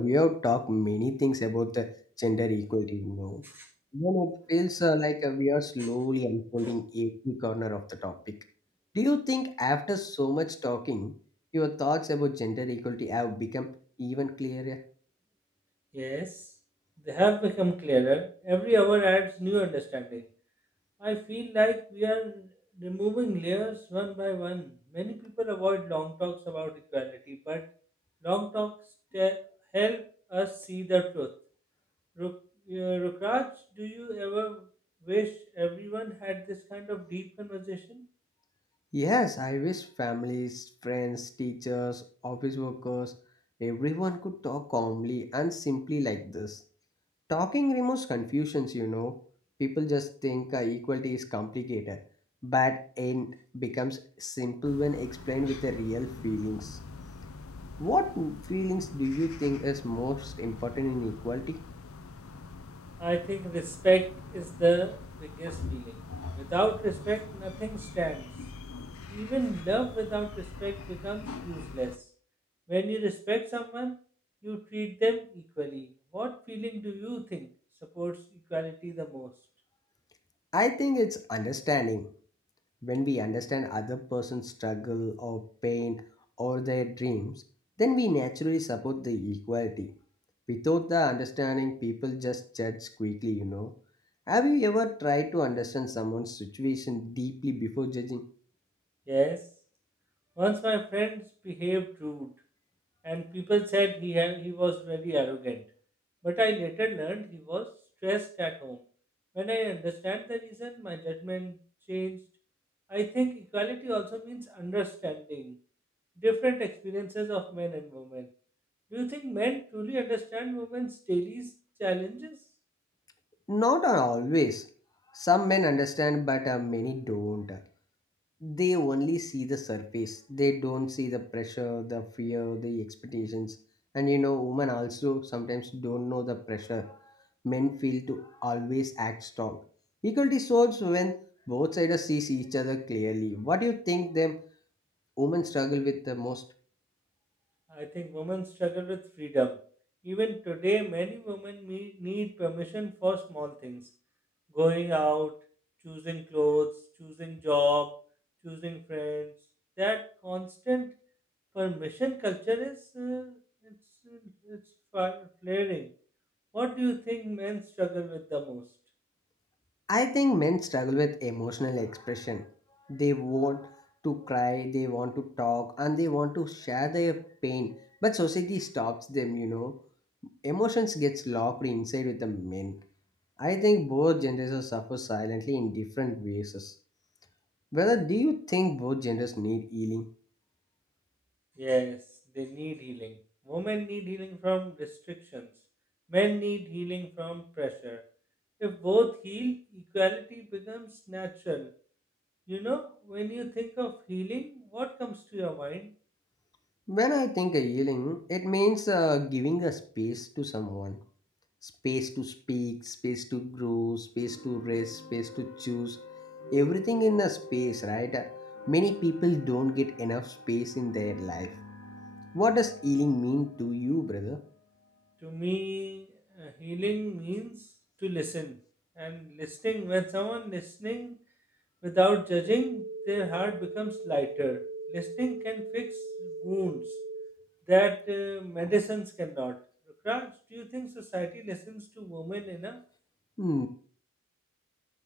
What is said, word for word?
We have talked many things about the gender equality, you know. Then it feels uh, like uh, we are slowly unfolding every corner of the topic. Do you think after so much talking, your thoughts about gender equality have become even clearer? Yes, they have become clearer. Every hour adds new understanding. I feel like we are removing layers one by one. Many people avoid long talks about equality, but long talks te- help us see the truth. Ruk- uh, Rukraj, do you ever wish everyone had this kind of deep conversation? Yes, I wish families, friends, teachers, office workers, everyone could talk calmly and simply like this. Talking removes confusions, you know. People just think uh, equality is complicated, but it becomes simple when explained with the real feelings. What feelings do you think is most important in equality? I think respect is the biggest feeling. Without respect, nothing stands. Even love without respect becomes useless. When you respect someone, you treat them equally. What feeling do you think supports equality the most? I think it's understanding. When we understand other person's struggle or pain or their dreams, then we naturally support the equality. Without the understanding, people just judge quickly, you know. Have you ever tried to understand someone's situation deeply before judging? Yes. Once my friends behaved rude, and people said he had, he was very arrogant. But I later learned he was stressed at home. When I understand the reason, my judgment changed. I think equality also means understanding different experiences of men and women. Do you think men truly understand women's daily challenges? Not always. Some men understand, but uh, many don't. They only see the surface. They don't see the pressure, the fear, the expectations. And you know, women also sometimes don't know the pressure men feel to always act strong. Equality solves when both sides sees each other clearly. What do you think them women struggle with the most? I think women struggle with freedom. Even today, many women me- need permission for small things. Going out, choosing clothes, choosing job, choosing friends. That constant permission culture is uh, it's it's fa- flaring. What do you think men struggle with the most? I think men struggle with emotional expression. They want to cry, they want to talk, and they want to share their pain. But society stops them, you know. Emotions gets locked inside with the men. I think both genders suffer silently in different ways. Whether do you think both genders need healing? Yes, they need healing. Women need healing from restrictions. Men need healing from pressure. If both heal, equality becomes natural. You know, when you think of healing, what comes to your mind? When I think of healing, it means uh, giving a space to someone. Space to speak, space to grow, space to rest, space to choose. Everything in a space, right? Many people don't get enough space in their life. What does healing mean to you, brother? To me, uh, healing means to listen. And listening, when someone listening without judging, their heart becomes lighter. Listening can fix wounds that uh, medicines cannot. Rukraj, do you think society listens to women enough? Hmm.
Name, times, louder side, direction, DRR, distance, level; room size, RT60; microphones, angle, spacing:
voice 1, 0.0-1.9 2.2-3.4 3.9-8.3 8.9-11.1 11.5-13.7 14.0-14.8 38.9-43.1 43.6-46.6 47.3-49.1 49.6-52.0 52.4-56.8 57.8-61.6 80.5-82.1 82.8-86.0 86.4-87.3 87.8-89.9 90.5-93.7 94.3-98.2 123.5-124.6 125.1-127.6 128.4-133.5 133.9-137.0 137.4-139.6 140.0-141.2 141.5-144.4 145.2-146.4 169.9-172.4 172.9-173.7 174.0-179.7 180.4-182.7 183.4-186.7 187.7-190.1 206.9-211.0 211.8-216.0 216.5-218.3 218.7-221.5 222.3-224.4 243.4-243.7, left 2 dB, 20° left, 9 dB, 0.8 m, -29 dB
voice 2, 15.9-16.5 17.1-20.2 21.0-22.5 22.8-27.6 28.2-28.7 29.1-29.4 29.7-30.0 30.3-31.3 32.2-32.3 32.7-33.5 33.8-34.6 35.1-38.1 63.0-66.0 66.4-68.3 69.1-72.0 72.7-74.0 74.4-75.9 76.1-77.5 78.0-78.2 78.5-79.3 99.1-99.4 100.4-102.3 103.0-105.6 106.2-107.7 108.0-108.8 109.4-111.6 111.9-112.2 112.9-115.6 116.2-118.3 118.9-121.5 121.8-122.4 147.7-149.6 150.0-153.9 154.5-155.3 155.8-156.7 157.0-158.0 158.4-159.3 159.8-160.9 161.6-163.3 163.7-163.8 164.1-164.2 164.5-164.6 164.9-165.9 166.5-168.7 191.6-192.0 192.4-193.2 193.5-195.5 196.1-198.0 198.6-201.7 202.5-205.9 225.2-226.1 226.4-227.7 228.0-228.6 229.0-231.2 231.8-234.6 234.9-237.0 237.7-239.6 240.0-242.8, right 1 dB, 10° right, 7 dB, 0.4 m, -31 dB
sound 1, 54.6-72.0, left 3 dB, 85° left, 0.7 m, -43 dB
sound 2, 214.2-225.4, left 1 dB, 65° left, 1.4 m, -46 dB
sound 3, 232.4-237.4, right 3 dB, 40° right, 1.6 m, -38 dB
12.0 x 6.7 x 3.6 m, 0.43 s
head